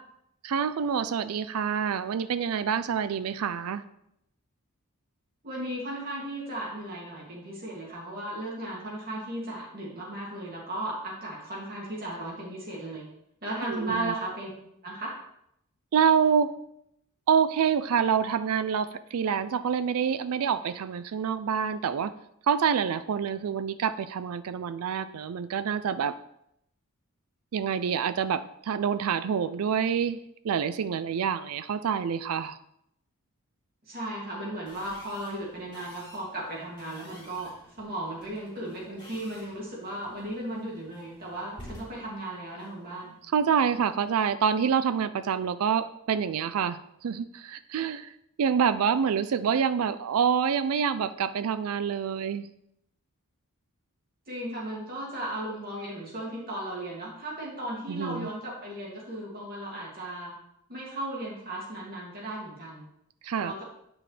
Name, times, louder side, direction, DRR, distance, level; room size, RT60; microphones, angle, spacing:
voice 1, 0.4-3.8 13.7-14.1 15.9-16.5 17.3-22.1 22.5-26.1 27.5-30.2 30.4-32.6 43.3-48.1 48.4-52.5 57.9-58.3 63.2-63.5, right 7 dB, 80° right, 13 dB, 0.4 m, -27 dB
voice 2, 5.4-13.0 13.4-14.5 14.8-15.2 33.8-43.1 54.3-60.3 60.7-62.9 63.4-63.6, right 1 dB, 45° right, -4 dB, 2.5 m, -36 dB
sound 1, 34.7-43.8, left 1 dB, 25° left, 3.0 m, -52 dB
9.2 x 6.0 x 3.4 m, 0.76 s
head